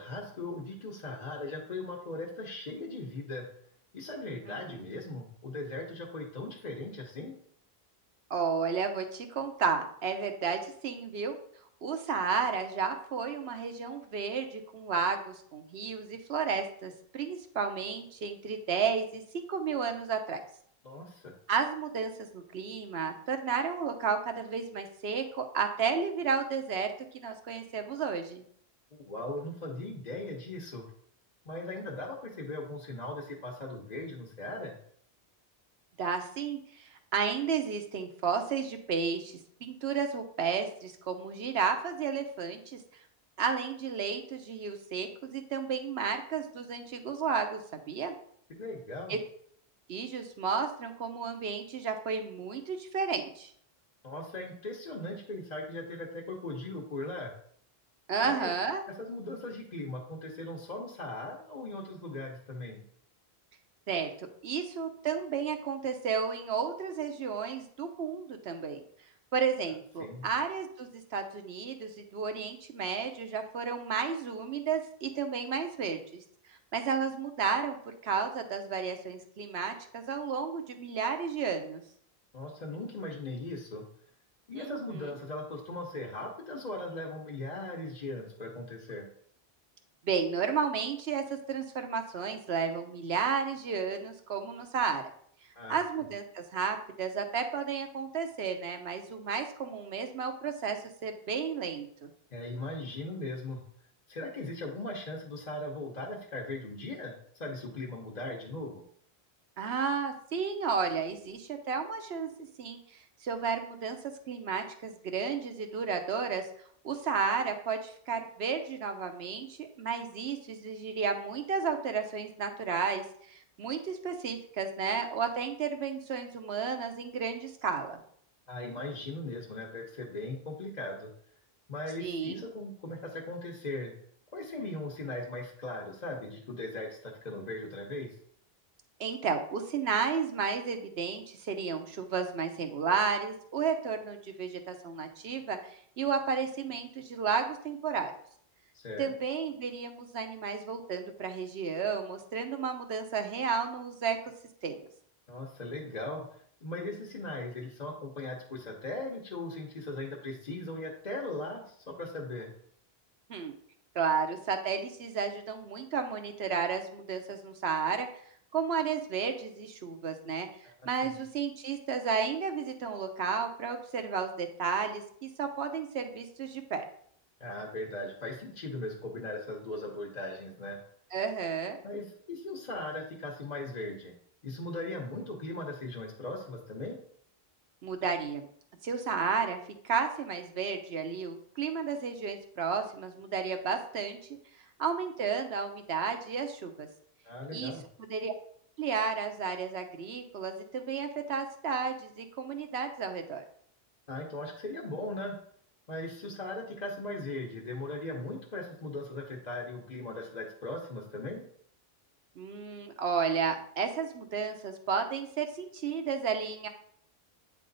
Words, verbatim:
Rasgo, eu vi que o Saara já foi uma floresta cheia de vida. Isso é verdade Uhum. mesmo? O deserto já foi tão diferente assim? Olha, vou te contar. É verdade sim, viu? O Saara já foi uma região verde com lagos, com rios e florestas, principalmente entre dez e cinco mil anos atrás. Nossa, As mudanças no clima tornaram o local cada vez mais seco até ele virar o deserto que nós conhecemos hoje. uau, eu não fazia ideia disso. Mas ainda dá para perceber algum sinal desse passado verde no Ceará? Dá sim, ainda existem fósseis de peixes, pinturas rupestres como girafas e elefantes, além de leitos de rios secos e também marcas dos antigos lagos, sabia? Que legal. Vestígios mostram como o ambiente já foi muito diferente. Nossa, é impressionante pensar que já teve até crocodilo por lá. Mas Aham. essas mudanças de clima aconteceram só no Saara ou em outros lugares também? Certo. Isso também aconteceu em outras regiões do mundo também. Por Ah, exemplo, sim. áreas dos Estados Unidos e do Oriente Médio já foram mais úmidas e também mais verdes, mas elas mudaram por causa das variações climáticas ao longo de milhares de anos. Nossa, nunca imaginei isso. E essas Uhum. mudanças, elas costumam ser rápidas ou elas levam milhares de anos para acontecer? Bem, normalmente essas transformações levam milhares de anos, como no Saara. Ah, As sim. mudanças rápidas até podem acontecer, né? Mas o mais comum mesmo é o processo ser bem lento. É, imagino mesmo. Será que existe alguma chance do Saara voltar a ficar verde um dia? Sabe se o clima mudar de novo? Ah, sim, olha, existe até uma chance sim. Se houver mudanças climáticas grandes e duradouras, o Saara pode ficar verde novamente, mas isso exigiria muitas alterações naturais, muito específicas, né? Ou até intervenções humanas em grande escala. Ah, imagino mesmo, né? Deve ser bem complicado. Mas se isso Sim. acon- começasse a acontecer, quais seriam os sinais mais claros, sabe, de que o deserto está ficando verde outra vez? Então, os sinais mais evidentes seriam chuvas mais regulares, o retorno de vegetação nativa e o aparecimento de lagos temporários. Certo. Também veríamos animais voltando para a região, mostrando uma mudança real nos ecossistemas. Nossa, legal. Mas esses sinais, eles são acompanhados por satélite ou os cientistas ainda precisam ir até lá só para saber? Hum, claro, os satélites ajudam muito a monitorar as mudanças no Saara, como áreas verdes e chuvas, né? Ah, Mas sim. os cientistas ainda visitam o local para observar os detalhes que só podem ser vistos de perto. Ah, verdade. Faz sentido mesmo combinar essas duas abordagens, né? Aham. Mas e se o Saara ficasse mais verde? Isso mudaria muito o clima das regiões próximas também? Mudaria. Se o Saara ficasse mais verde ali, o clima das regiões próximas mudaria bastante, aumentando a umidade e as chuvas. Ah, Isso legal. poderia ampliar as áreas agrícolas e também afetar as cidades e comunidades ao redor. Ah, então acho que seria bom, né? Mas se o Saara ficasse mais verde, demoraria muito para essas mudanças afetarem o clima das cidades próximas também? Hum, olha, essas mudanças podem ser sentidas ali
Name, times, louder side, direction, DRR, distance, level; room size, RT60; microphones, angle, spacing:
voice 1, 0.0-3.5 3.9-7.4 20.8-21.3 29.1-30.9 31.5-34.8 48.6-49.1 54.0-57.3 58.2-58.5 59.0-62.8 70.0-70.3 82.3-83.8 84.5-89.1 95.6-96.1 102.3-103.6 104.1-108.8 128.5-131.1 131.7-133.9 134.3-138.1 148.7-149.1 155.3-156.3 156.6-162.5 171.0-171.2 177.4-180.8 181.8-184.1 184.4-187.0 197.2-197.8 204.1-205.4 205.9-211.4, left 2 dB, 45° left, -1 dB, 1.0 m, -39 dB
voice 2, 4.5-4.9 8.3-11.4 11.8-20.4 21.5-28.4 36.0-42.8 43.4-47.6 47.9-48.1 49.1-49.2 49.9-53.5 58.1-58.8 63.9-68.8 69.3-76.2 76.5-77.8 78.0-81.8 84.5-85.1 90.0-95.0 95.7-102.1 109.6-112.8 113.2-114.0 114.3-116.5 116.8-128.0 132.0-132.5 139.0-148.1 149.0-154.3 154.6-154.8 163.3-163.5 163.9-168.1 168.5-176.8 181.1-181.8 187.8-188.5 188.8-189.6 189.8-194.2 194.8-196.9 197.5-197.7 198.1-198.3 198.8-203.4 212.4-216.7, right 6 dB, 90° right, 6 dB, 1.1 m, -32 dB
8.4 x 3.5 x 3.9 m, 0.62 s
omnidirectional pair, 1.0 m